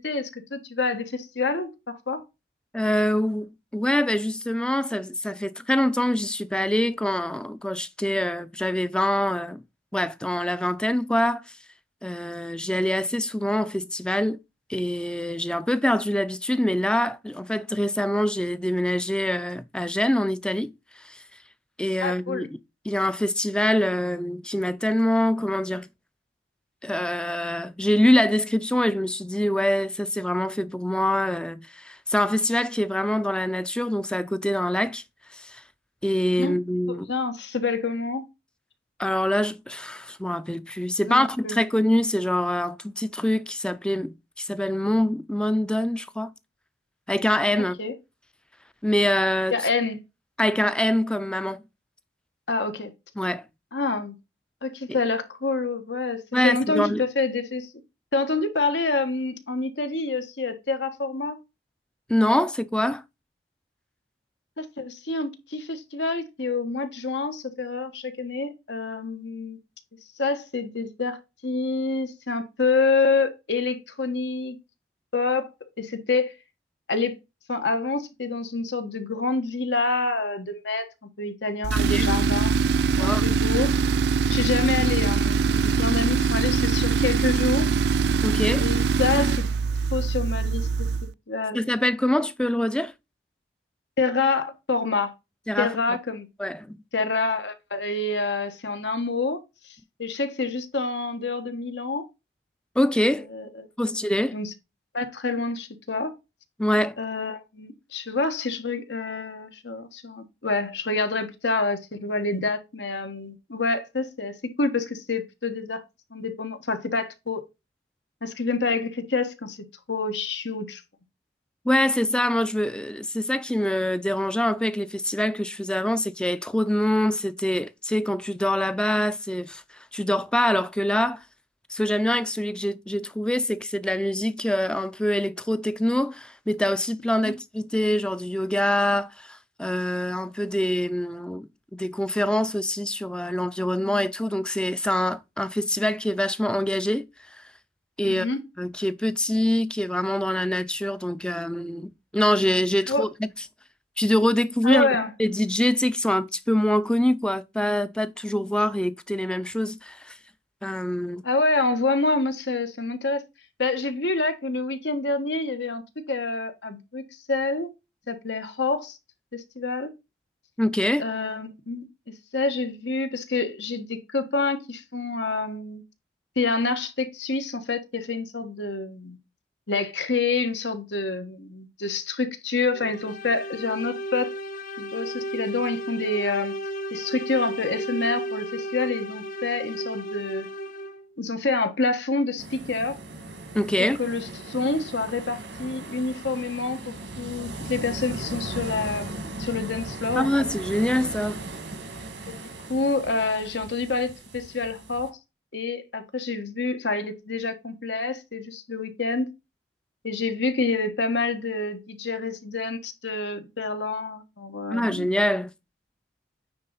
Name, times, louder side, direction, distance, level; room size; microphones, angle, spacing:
voice 1, 0.0-2.2 22.0-22.5 36.4-36.6 36.9-38.2 41.0-41.6 47.8-47.9 49.5-50.0 52.5-52.9 53.7-54.2 54.6-57.7 58.1-61.4 64.6-69.6 70.2-74.6 75.1-76.3 76.9-77.2 77.5-82.6 83.0-83.7 84.3-87.7 88.6-89.4 89.9-90.7 91.3-91.6 94.0-95.1 95.6-96.3 96.9-99.4 100.0-102.1 103.3-103.9 104.3-104.5 104.9-106.2 107.0-115.8 116.1-117.4 118.2-120.8 137.2-137.3 148.0-148.4 152.9-153.0 154.6-155.1 161.2-163.2 163.6-165.8 166.1-167.0 167.3-167.7 168.1-169.0 169.3-169.9 171.0-171.9 172.3-175.8 176.4-179.2 179.7-184.3 184.8-186.6 186.9-190.5 191.2-193.0 193.8-200.5 202.3-202.4 202.7-205.2 205.5-209.3 210.0-215.1, left 3 dB, 85° left, 1.3 m, -27 dB
voice 2, 2.7-9.6 9.9-11.4 12.0-14.4 14.7-20.7 21.0-21.2 21.8-22.5 22.8-25.9 26.8-35.0 35.3-35.6 36.0-37.1 39.0-46.3 47.1-47.8 48.8-49.6 50.4-51.6 53.2-53.4 56.3-57.0 62.1-63.0 81.7-82.1 82.9-83.2 88.2-88.7 91.5-92.9 95.5-95.7 96.4-96.8 102.8-103.3 103.8-104.4 106.6-107.0 121.7-131.2 131.7-147.0 148.0-148.3 148.6-153.3 154.0-154.9 155.2-160.2 160.6-161.2 170.6-171.0 193.5-194.0 200.2-201.4 214.7-215.5, left 1 dB, 5° left, 0.4 m, -25 dB
Tools, 81.6-91.1, right 5 dB, 70° right, 0.3 m, -23 dB
sound 1, 182.7-191.1, right 1 dB, 50° left, 0.6 m, -34 dB
sound 2, 192.4-205.1, right 2 dB, 85° right, 1.7 m, -38 dB
9.4 x 3.8 x 3.9 m
head